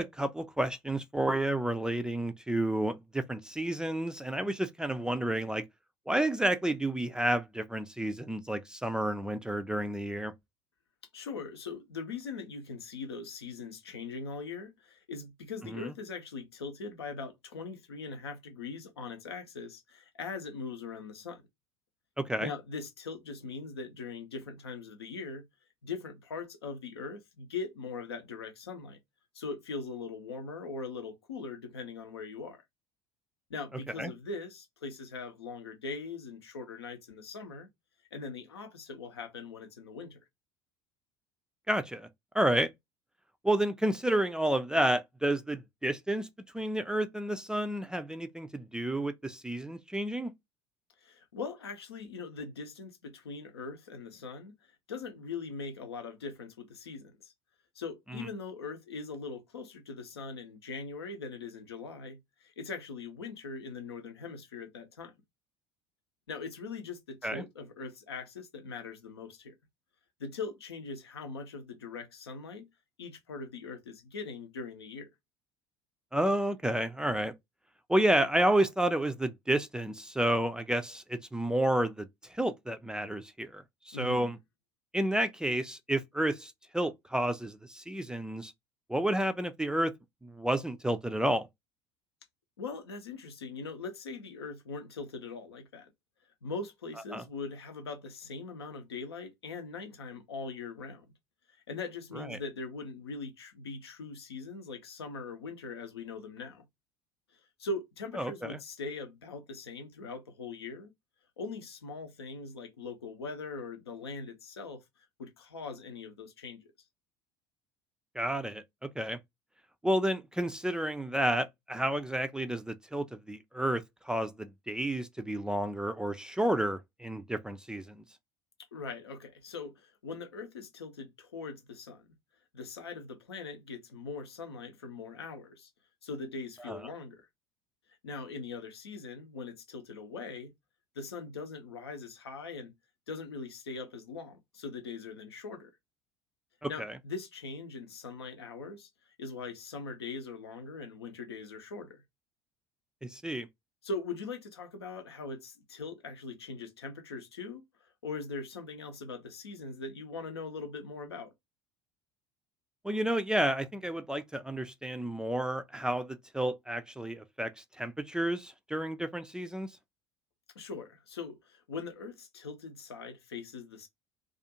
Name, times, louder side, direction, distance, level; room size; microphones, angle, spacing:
voice 1, 0.0-5.6 6.1-10.3 15.7-15.9 22.2-22.5 34.0-34.1 41.7-42.1 42.3-42.7 43.4-46.3 46.5-50.3 58.1-58.3 67.2-67.4 76.1-77.3 77.9-84.4 84.9-88.5 88.9-89.9 90.2-91.5 97.1-97.2 102.1-102.4 108.2-108.6 118.2-119.2 119.8-128.0 136.7-136.8 146.6-146.9 153.0-153.5 162.8-169.7, right 1 dB, 5° right, 0.3 m, -31 dB
voice 2, 11.1-21.4 22.4-25.5 25.8-29.0 29.3-32.6 33.5-37.7 38.1-40.2 51.0-54.5 54.9-57.3 57.7-65.1 66.3-69.5 70.2-72.7 73.0-75.1 83.9-84.4 92.6-95.9 96.4-101.1 101.7-106.6 107.6-110.9 111.4-114.8 115.2-116.7 128.7-132.1 132.5-135.7 136.0-137.3 138.0-140.5 140.9-142.7 143.1-145.7 146.7-148.9 149.2-152.0 153.8-157.6 158.0-161.3 170.5-173.9, left 4 dB, 75° left, 0.7 m, -41 dB
2.5 x 2.3 x 2.7 m
figure-of-eight pair, 65°, 13 cm